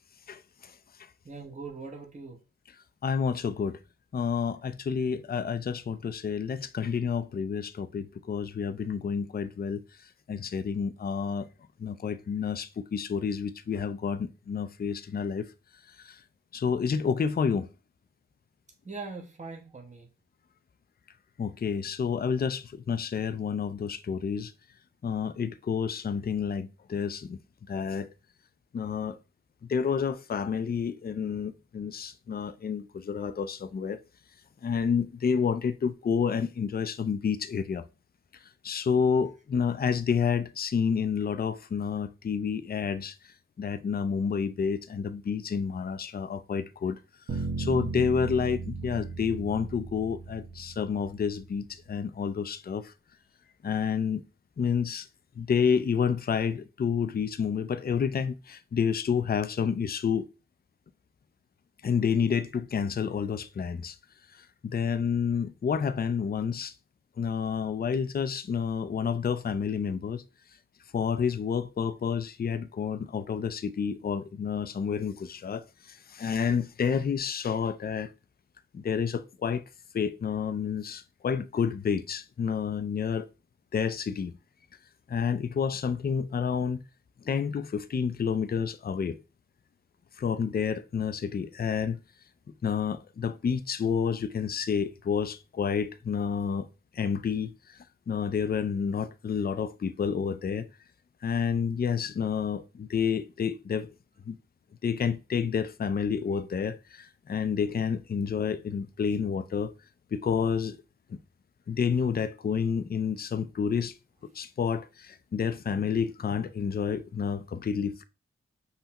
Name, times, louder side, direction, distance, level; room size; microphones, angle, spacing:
voice 1, 0.3-0.7 3.0-3.8 4.1-9.8 10.3-11.5 11.8-15.5 16.0-16.2 16.5-17.7 21.4-24.5 25.0-27.4 27.7-28.1 28.7-29.2 29.7-34.0 34.6-37.8 38.6-43.1 43.6-47.0 47.3-52.9 53.6-54.2 54.6-55.1 55.4-60.3 61.8-64.0 64.4-66.7 67.2-70.2 70.9-78.1 78.7-79.6 79.9-83.3 83.7-84.3 85.1-86.8 87.2-89.2 90.2-92.0 92.6-96.7 96.9-97.5 98.1-100.7 101.2-103.9 104.3-104.4 104.8-109.7 110.1-110.8 111.1-111.2 111.7-113.9 114.3-118.0, left 6 dB, 35° left, 0.4 m, -29 dB
voice 2, 1.2-2.4 18.8-20.1, right 4 dB, 25° right, 0.9 m, -41 dB
sound 1, 47.3-51.4, right 3 dB, 80° right, 1.0 m, -36 dB
5.5 x 2.1 x 2.8 m
cardioid pair, 40°, 29 cm